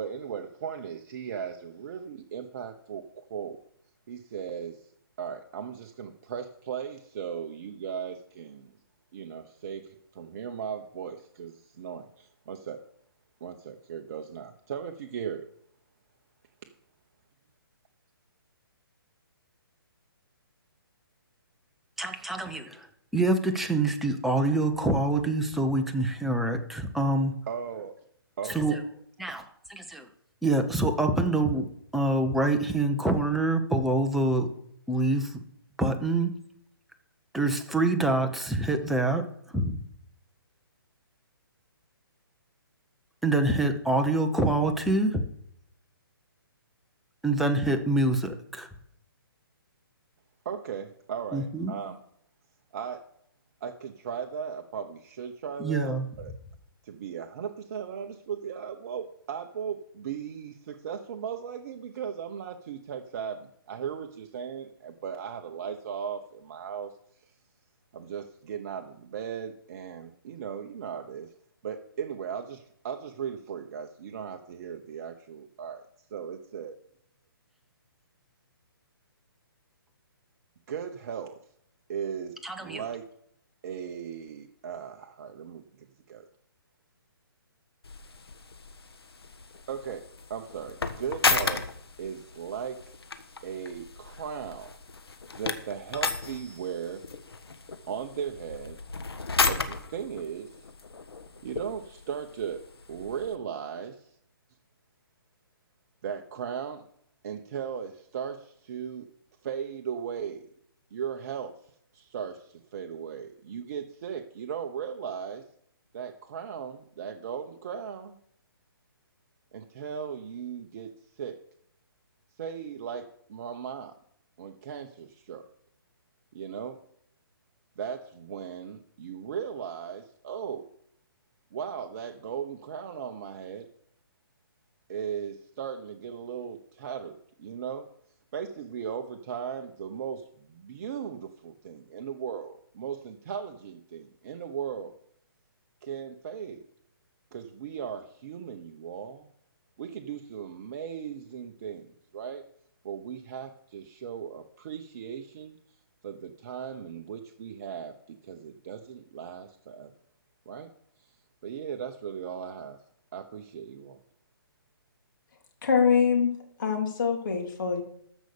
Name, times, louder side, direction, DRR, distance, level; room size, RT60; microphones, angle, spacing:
voice 1, 0.0-3.6 4.1-4.9 5.2-8.7 9.1-12.8 13.4-15.5 27.5-27.9 28.4-28.8 50.4-52.0 52.7-53.0 53.6-56.3 56.8-67.2 67.9-71.3 71.6-75.8 76.1-76.8 80.7-81.4 81.9-83.0 83.6-86.2 89.7-90.0 90.3-91.7 92.0-92.8 93.4-94.7 95.4-97.0 97.9-98.8 99.5-100.7 101.4-102.6 102.9-104.2 106.0-106.8 107.2-109.1 109.4-110.4 110.9-111.5 111.9-115.4 115.9-118.2 119.5-121.3 122.4-123.9 124.4-125.4 126.3-126.8 127.8-130.6 131.5-133.7 134.9-137.9 138.3-144.9 145.8-146.6 147.3-149.3 149.8-152.4 152.8-155.6 156.0-159.9 160.5-160.7 161.0-161.1 161.4-162.8 163.1-164.0, right 7 dB, 40° right, 5 dB, 0.9 m, -37 dB
voice 2, 22.0-22.9 23.1-27.3 28.5-28.8 29.2-29.4 29.7-30.1 30.4-31.7 31.9-34.5 34.9-35.4 35.8-36.3 37.3-39.2 39.5-39.8 43.2-45.2 47.2-48.7 51.3-51.7 55.6-56.1 82.4-82.8, right 2 dB, ahead, 4 dB, 0.8 m, -26 dB
sound 1, 87.8-103.4, left 4 dB, 90° left, 1.4 m, -34 dB
voice 3, 165.6-166.3 166.6-167.8, left 6 dB, 55° left, 2 dB, 3.3 m, -24 dB
13.5 x 5.4 x 6.7 m, 0.70 s
hypercardioid pair, 155°, 13 cm